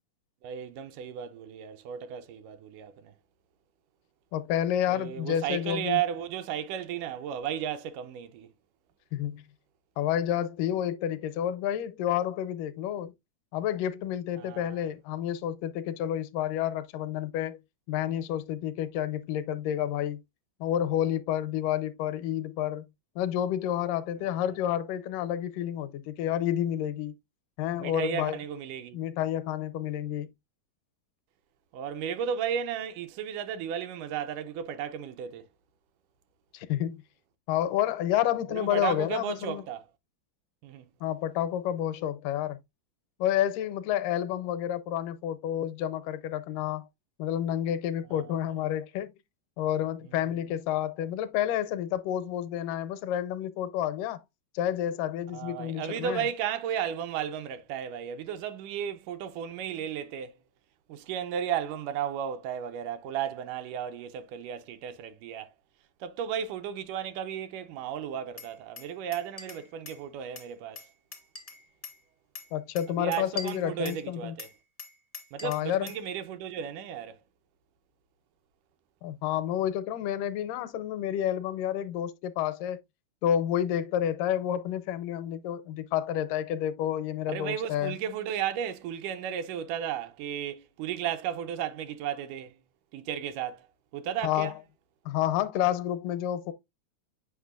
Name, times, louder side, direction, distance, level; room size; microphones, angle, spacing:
voice 1, 0.4-3.1 4.9-8.5 14.4-14.9 27.8-29.0 31.7-35.5 38.5-39.8 40.6-40.9 48.1-48.4 50.0-50.3 55.3-60.4 60.9-65.5 66.0-70.9 72.9-74.5 75.3-77.2 87.3-92.6 92.9-93.7 93.9-94.6, right 9 dB, 80° right, 2.2 m, -34 dB
voice 2, 4.3-6.0 9.1-9.4 10.0-13.1 13.5-17.6 17.9-20.2 20.6-22.9 23.2-27.2 27.6-28.3 28.9-30.3 36.5-37.0 37.5-39.6 41.0-42.6 43.2-46.9 47.2-49.1 49.6-54.2 54.6-56.2 72.5-74.4 75.4-75.9 79.0-82.8 83.2-88.0 94.2-94.5 95.1-96.5, left 11 dB, 85° left, 2.2 m, -30 dB
Glass, 68.4-70.0 70.3-72.0 72.3-74.0 74.4-76.1, left 3 dB, 40° left, 0.5 m, -43 dB
8.1 x 5.5 x 2.4 m
omnidirectional pair, 3.8 m